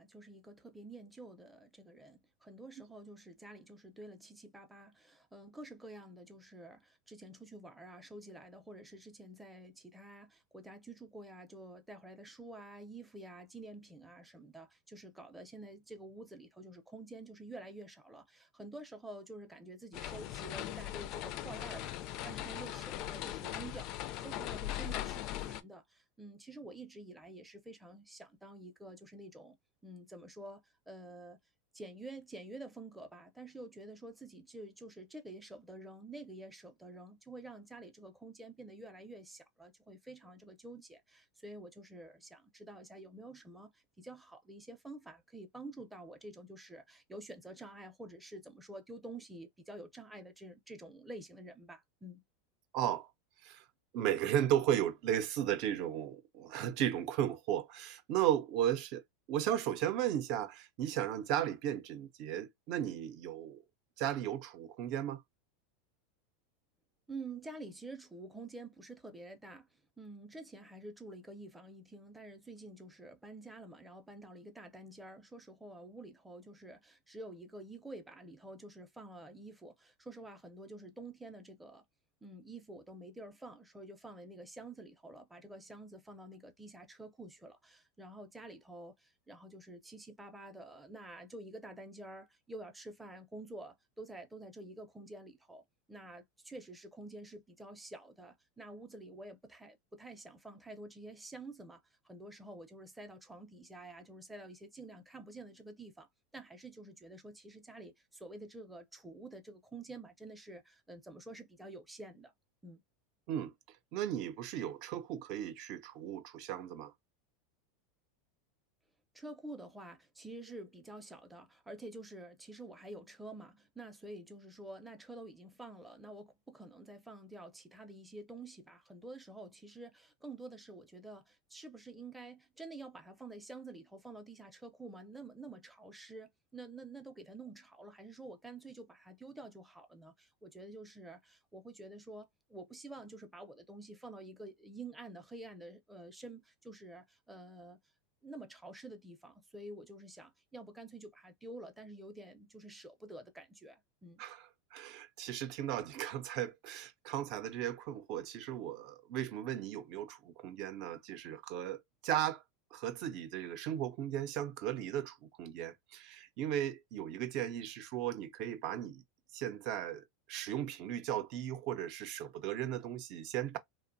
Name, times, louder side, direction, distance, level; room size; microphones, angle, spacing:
voice 1, 0.0-29.6 29.8-31.4 31.7-52.2 67.1-69.7 70.0-81.8 82.2-95.6 95.9-106.1 106.3-112.3 112.6-112.8 119.1-147.8 148.2-154.2, right 2 dB, 5° right, 0.5 m, -49 dB
sound 1, 19.9-25.6, left 12 dB, 50° left, 0.4 m, -40 dB
voice 2, 52.7-53.1 53.4-53.6 53.9-59.0 59.3-63.6 64.0-65.2 113.3-113.5 113.9-116.9 154.2-162.4 162.7-169.0 169.3-173.6, right 11 dB, 55° right, 0.5 m, -35 dB
2.7 x 2.1 x 2.5 m
supercardioid pair, 120°, 0 cm